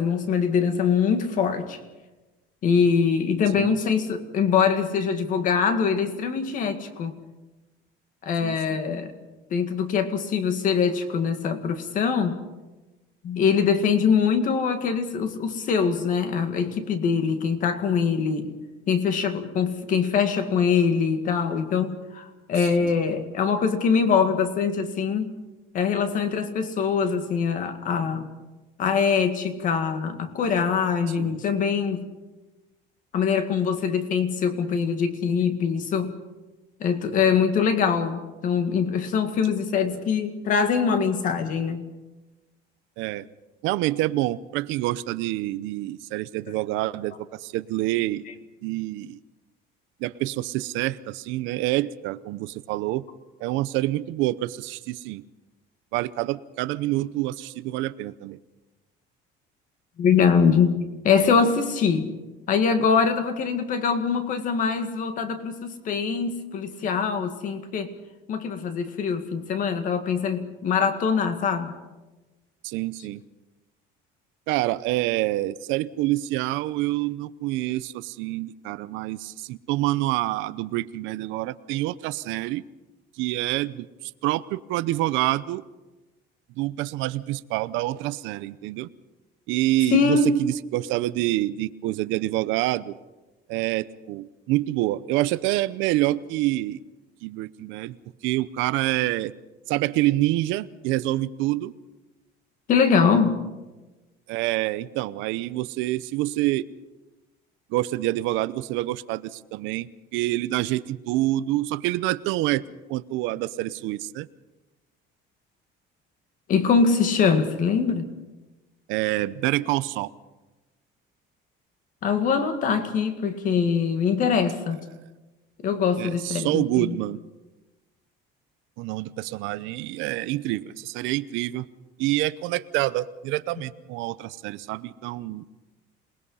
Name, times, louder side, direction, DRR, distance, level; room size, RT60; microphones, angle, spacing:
voice 1, 0.0-1.8 2.6-7.2 8.2-9.2 9.5-12.4 13.2-18.5 18.9-25.3 25.7-28.3 28.8-32.1 33.1-36.2 36.8-41.9 60.0-60.8 61.0-62.1 62.5-67.9 68.3-71.7 89.9-90.4 102.7-103.4 116.5-118.1 122.0-124.8 125.6-127.0, left 6 dB, 40° left, 8 dB, 1.9 m, -23 dB
voice 2, 8.4-8.8 22.6-22.9 31.2-31.4 43.0-43.3 43.6-48.2 48.6-49.2 50.0-53.0 53.4-55.2 55.9-58.4 72.6-73.2 74.5-82.6 83.2-83.9 84.2-85.6 86.6-88.9 89.5-92.9 93.5-96.8 97.2-98.0 98.2-99.3 99.7-101.7 104.3-106.6 107.7-112.6 112.9-114.3 118.9-120.1 126.0-127.2 128.8-131.7 132.0-135.4, right 16 dB, 75° right, 15 dB, 0.8 m, -27 dB
27.5 x 20.0 x 5.6 m, 1.1 s
cardioid pair, 170°, 20 cm